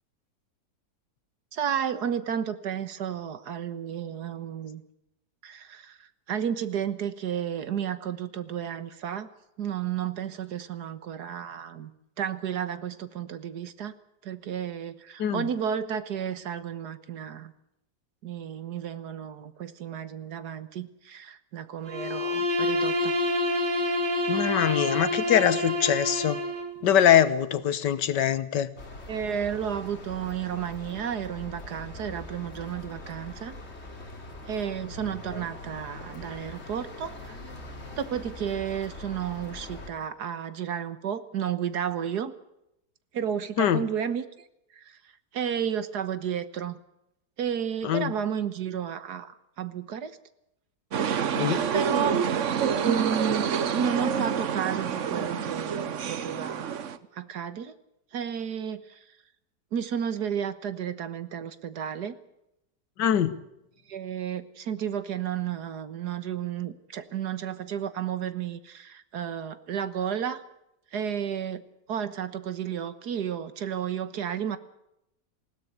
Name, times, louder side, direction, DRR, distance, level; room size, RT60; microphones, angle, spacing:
voice 1, 1.5-4.8 5.4-9.3 9.6-11.9 12.2-13.9 14.2-17.5 18.2-23.1 29.1-33.6 34.5-37.4 38.0-42.3 43.1-44.5 44.7-45.0 45.3-46.8 47.4-50.2 51.7-52.2 52.8-57.8 58.1-59.1 59.7-62.2 63.9-70.4 70.9-71.6 71.9-74.6, right 8 dB, 65° right, 13 dB, 1.7 m, -32 dB
Bowed string instrument, 21.8-26.8, left 1 dB, 85° right, 3.0 m, -27 dB
voice 2, 24.3-26.4 26.8-28.7 43.6-43.8 47.8-48.1 51.3-51.6 63.0-63.4, left 9 dB, 75° left, 15 dB, 1.7 m, -23 dB
sound 1, 28.8-39.9, left 2 dB, 40° left, 2.9 m, -42 dB
sound 2, 50.9-57.0, right 7 dB, 50° right, 1.1 m, -28 dB
20.0 x 16.5 x 8.1 m, 0.83 s
omnidirectional pair, 1.9 m